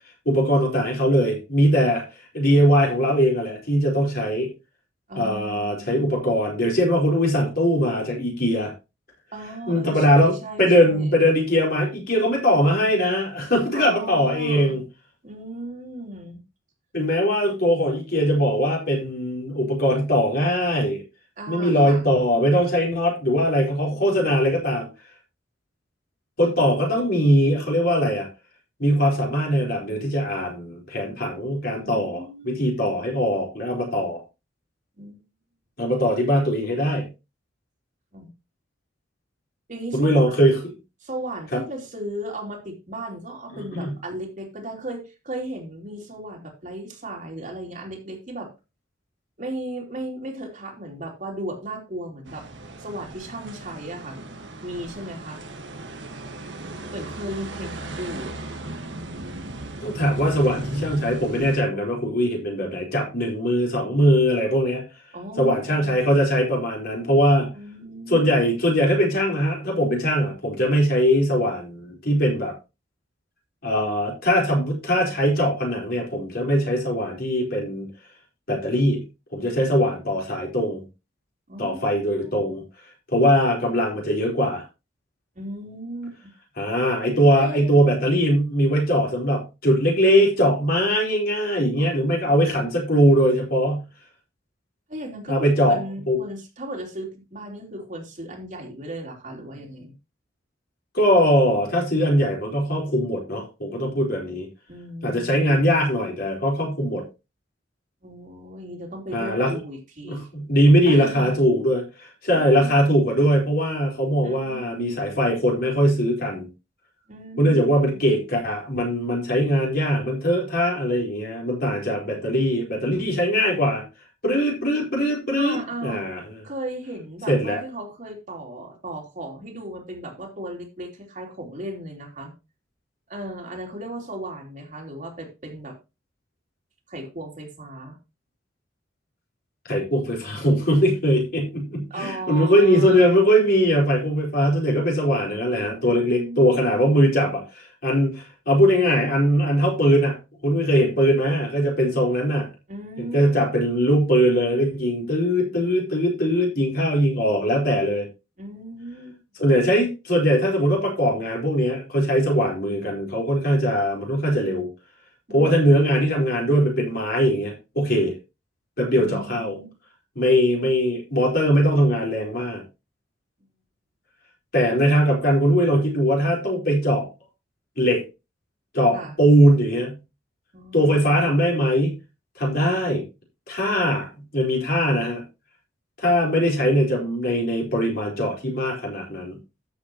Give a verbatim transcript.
อุปกรณ์ต่างๆให้เขาเลย มีแต่ ดี ไอ วาย ของเราเองอะแหละที่จะต้องใช้อ๋อเอ่อใช้อุปกรณ์อย่างเช่นว่าคุณต้องไปสั่งตู้มาจากอีเกียอ๋ออืมธรรมดาใช่แล้วใช่ไปเดิใช่นไปเดินอีเกียมาอีเกียก็ไม่ต่อมาให้นะ ถ้าอ๋อเกิดมาต่อเองอืมถึงแม้ว่าตัวของอีเกียจะบอกว่าเป็นอุปกรณ์ต่อง่ายอ่าไม่มีรอยค่ะต่อไม่ต้องใช้น็อตหรือว่าอะไรเขาเขาโฆษณาอะไรก็ตามคนต่อก็ต้องมีเขาเรียกว่าอะไรอ่ะมีความสามารถในระดับหนึ่งที่จะอ่านแผนผังการต่ออืวิธีต่อให้ออกแล้วเอามาต่อมเอามาต่อที่บ้านตัวเองให้ได้อืมอย่างนี้คุณไม่ลองสว่านเคยสว่านครับที่ไปซื้อเอามาติดบ้านก็เอาเป็นแบบอันเล็กๆก็ได้เคยเคยเห็นมีสว่านแบบไร้สายหรืออะไรเงี้ยอันเล็กๆที่แบบไม่ไม่ไม่เทอะทะเหมือนแบบว่าดูแบบน่ากลัวเหมือนแบบสว่านที่ช่างใช้อ่ะค่ะมีใช่ไหมคะเหมือนเคยเห็นอยู่ต้องถามว่าสว่านที่ช่างใช้ผมไม่แน่ใจเหมือนกันว่าคุณวิเห็นเป็นแบบไหนจับหนึ่งมือสองมืออะไรพวกเนี้ยอ๋อสว่านช่างใช้เขาจะใช้ประมาณนั้นเพราะว่าอืส่วนใหญ่มส่วนใหญ่ถ้าเป็นช่างนะฮะถ้าผมเป็นช่างอ่ะผมจะไม่ใช้สว่านที่เป็นแบบเอ่อถ้าทำถ้าใช้เจาะผนังเนี่ยผมจะไม่ใช้สว่านที่เป็นแบตเตอรี่ผมจะใช้สว่านต่อสายตรงอ๋ต่อไฟโดยอตรงเพราะว่ากำลังมันจะเยอะกว่า อืมอ่าไอตัวถ้าอย่างไอตัวแบตเตอรี่มีไว้เจาะสำหรับจุดเล็กๆเจาะไม้ง่ายๆอย่างเงี้ยหรือไม่ก็เอาไว้ขันสกรูโดยเฉพาะถ้าอย่างนั้นก็เอาไปเจาะคือควรปุ๊บควรถ้าเกิดจะซื้อติดบ้านนี่ก็คือควรซื้ออันใหญ่ไว้เลยเหรอคะหรือว่ายังไงก็ถ้าซื้ออันใหญ่มันก็ครอบคลุมหมดเนาะผมก็ต้องพูดแบบนี้อือาจจะใช้งานมยากหน่อยแต่ก็ครอบคลุมหมดโอ้ยอย่างนี้จะต้องไปอ่าแล้ว เลือกดูอีกที ดีไม่ดีราคาถูกด้วยใช่อืราคาถูกกมว่าด้วยเพราะว่าเขามองอืว่ามมีสายไฟคนไม่ค่อยซื้อกันอืเพราะเนื่องจากว่ามันเกะมกะมันมันใช้งานยากมันเทอะทะอะไรอย่างเงี้ยมันต่างจากแบตเตอรี่แบตเตอรี่ใช้ง่ายกว่าปรื๊ดปรื๊ดปรื๊ดปรื๊อ่าดอ่าอ่าเคยเห็นแบบเสร็จแล้วว่าที่เขาเคยต่อต่อของให้ดูมันเป็นแบบว่าตัวเล็กๆคล้ายๆของเล่นเลยนะคะเอออันนั้นเขาเรียกว่าสว่านไหมคะหรือว่าเป็นเป็นแบบไขควงไฟฟ้าไขควงไฟฟ้าผมก็ไม่เคยเห็นอ๋อมันไม่ค่อยมีส่วนใหญ่ไม่ค่อยมีอ่ะไขควงไฟฟ้าส่วนใหญ่ก็เป็นสว่านอย่างนั้นแหละฮะตัวอืเล็กๆตัวขนาดว่ามมือจับอ่ะอันเอาพูดง่ายๆอันอันเท่าปืนอ่ะคุณไม่เคยเห็นปืนไหมก็จะเป็นทรงนั้นอ่ะอืก็จะจับเป็นมลูกปืนเลยก็ยิงตื้อตื้อตื้อตื้อยิงเข้ายิงออกแล้วแต่เลยอืมส่วนใหญ่ใช้ส่วนใหญ่ถ้าสมมติว่าประกอบงานพวกเนี้ยเขาใช้สว่านมือกันเขาค่อนข้างจะมันค่อนข้างจะเร็วเพอืราะว่าถ้าเนื้องานที่มทำงานด้วยมันเป็นไม้อย่างเงี้ยโอเคแป๊บเดียวอืเจาะเข้ามไม่ไม่มอเตอร์ไม่ต้องทำงานแรงมากแต่ในทางกลับกันคุณด้วยลองคิดดูว่าถ้าต้องไปเจาะเหล็กเจาะค่ะปูนอย่างเงี้ยอ๋อตัวไฟฟ้าทำได้ไหมทำได้ถ้ามันมีท่านะฮะถ้าไม่ได้ใช้ในจำในในปริมาณเจาะที่มากขนาดนั้น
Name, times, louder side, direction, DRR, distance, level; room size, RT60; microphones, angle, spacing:
voice 1, 0.2-2.0 2.3-4.5 5.1-8.7 9.7-14.8 16.9-21.0 21.5-24.9 26.4-28.3 28.8-34.2 35.8-37.1 39.9-40.8 41.5-41.6 43.7-43.9 59.8-64.8 65.4-67.5 68.1-72.5 73.6-77.9 78.5-79.0 79.3-80.8 81.6-82.6 83.1-84.6 86.6-93.9 95.3-96.2 100.9-104.5 105.0-107.0 109.1-109.6 110.0-116.5 117.4-123.8 124.2-126.2 127.3-127.6 139.7-150.2 150.4-152.5 153.0-158.1 159.4-164.7 165.3-168.1 168.8-169.6 170.1-172.6 174.5-177.1 177.8-178.0 178.7-180.0 180.7-182.0 182.4-183.0 183.5-185.2 186.0-189.4, equal, 55° left, -1 dB, 4.5 m, -21 dB
voice 2, 5.1-6.2 9.3-11.1 13.7-14.8 15.2-16.4 21.4-22.1 31.8-32.6 35.0-35.2 38.1-38.3 39.7-40.4 41.0-48.5 49.4-52.4 52.8-54.2 54.6-55.4 56.9-58.4 65.1-66.2 67.5-68.3 81.5-82.3 85.3-86.3 87.4-87.7 91.8-92.7 94.9-99.9 104.7-105.4 108.0-110.3 110.9-111.3 112.3-112.8 114.2-115.1 117.1-118.0 125.4-126.1 126.4-132.3 133.1-135.8 136.9-138.0 141.9-143.0 145.8-146.6 152.7-153.4 158.4-159.5 165.3-166.0 168.9-169.7 178.9-179.1 180.5-181.0, right 1 dB, 45° right, 1 dB, 3.1 m, -36 dB
sound 1, 52.3-61.6, right 2 dB, 75° right, 1.8 m, -36 dB
13.0 x 7.9 x 3.1 m, 0.27 s
head